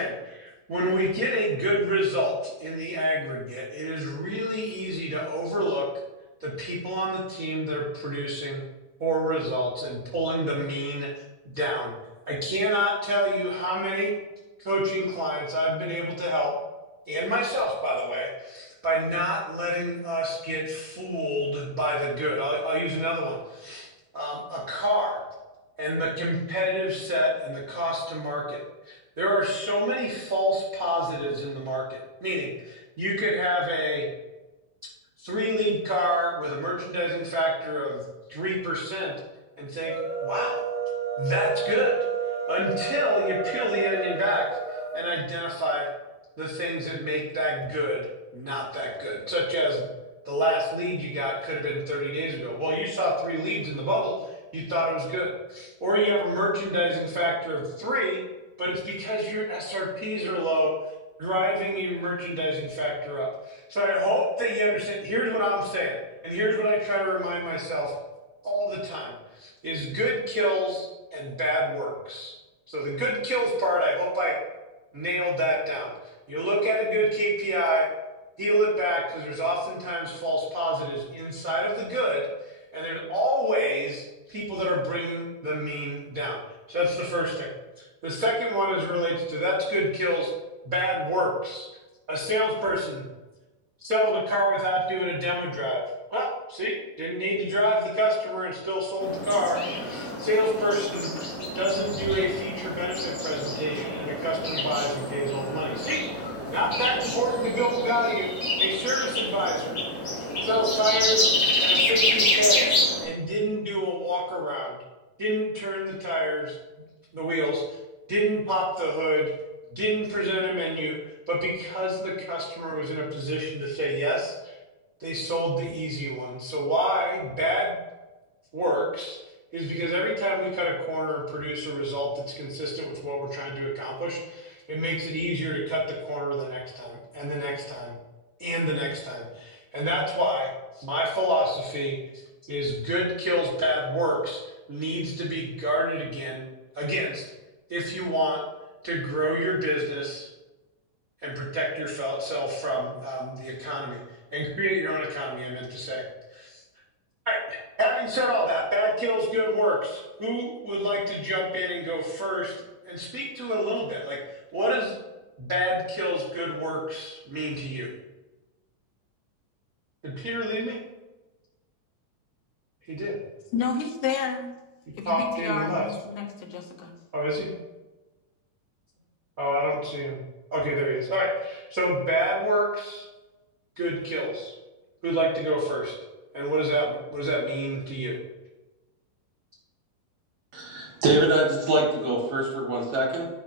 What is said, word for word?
When we get a good result in the aggregate, it is really easy to overlook the people on the team that are producing poor results and pulling the mean down. I cannot tell you how many coaching clients I've been able to help, and myself, by the way, by not letting us get fooled by the good. I'll, I'll use another one. Um, a car and the competitive set and the cost to market. There are so many false positives in the market, meaning you could have a three-lead car with a merchandising factor of three percent and think, wow, that's good, until you peel the onion back and identify the things that make that good not that good, such as the last lead you got could have been thirty days ago. Well, you saw three leads in the bubble, you thought it was good. Or you have a merchandising factor of three, but it's because your S R Ps are low, driving your merchandising factor up. So I hope that you understand, here's what I'm saying, and here's what I try to remind myself all the time, is good kills and bad works. So the good kills part, I hope I nailed that down. You look at a good K P I, peel it back, because there's oftentimes false positives inside of the good, and there's always people that are bringing the mean down. So that's the first thing. The second one is related to that's good kills, bad works. A salesperson selling a car without doing a demo drive. Well, see, didn't need to drive the customer and still sold the car. Salesperson doesn't do a feature benefit presentation and the customer buys and pays all the money. See, not that important to build value. A service advisor sells tires at sixty K and didn't do a walk around, didn't turn the tires, the wheels, didn't pop the hood, didn't present a menu, but because the customer was in a position to say yes, they sold the easy one. So why bad works is because every time we cut a corner and produce a result that's consistent with what we're trying to accomplish, it makes it easier to cut the corner the next time, and the next time, and the next time. And that's why my philosophy is good kills, bad works needs to be guarded again against if you want to grow your business and protect yourself from um, the economy and create your own economy, I meant to say. All right, having said all that, bad kills, good works, who would like to jump in and go first and speak to it a little bit? Like, what does bad kills, good works mean to you? Did Peter leave me? He did. No, he's there. He if popped in left. Next to Jessica. Oh, is he? Oh, I don't see him. Okay, there he is. All right. So bad works, good kills. Who'd like to go first? And what does that what does that mean to you? David, I'd just like to go first for one second.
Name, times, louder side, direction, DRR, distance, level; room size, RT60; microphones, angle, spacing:
voice 1, 0.0-5.8 6.4-8.6 9.0-11.2 11.5-11.9 12.3-14.1 14.6-16.5 17.1-25.2 25.8-28.6 28.8-34.1 35.2-38.0 38.3-39.1 39.6-39.9 40.2-40.6 41.2-41.9 42.5-45.9 46.4-48.1 48.3-49.9 50.2-58.2 58.6-60.7 61.2-65.9 66.2-67.9 68.4-72.3 72.7-74.3 74.9-77.9 78.4-86.4 86.7-87.5 87.8-90.3 90.6-91.7 92.1-93.0 93.8-95.8 96.1-101.2 101.5-109.8 110.1-111.3 111.6-112.7 113.0-114.8 115.2-116.5 117.1-117.8 118.1-119.3 119.7-124.6 125.0-127.8 128.5-129.2 129.5-138.0 138.4-146.4 146.7-147.2 147.7-148.4 148.8-150.3 151.2-154.0 154.3-156.0 156.3-156.6 157.2-164.9 165.4-167.9 170.0-170.8 172.9-173.2 175.0-175.8 177.1-177.5 179.4-180.2 180.5-183.0 183.8-184.5 185.0-185.9 186.3-188.1, equal, 85° right, -6 dB, 0.7 m, -27 dB
sound 1, 39.7-45.1, right 5 dB, 20° right, 1.7 m, -30 dB
sound 2, 99.0-113.0, left 1 dB, 35° left, 2.7 m, -28 dB
voice 2, 173.5-174.5 175.0-176.9, left 5 dB, 90° left, 2 dB, 2.7 m, -30 dB
voice 3, 190.5-193.3, right 1 dB, 50° right, -3 dB, 2.2 m, -24 dB
10.5 x 5.7 x 2.6 m, 1.1 s
omnidirectional pair, 3.8 m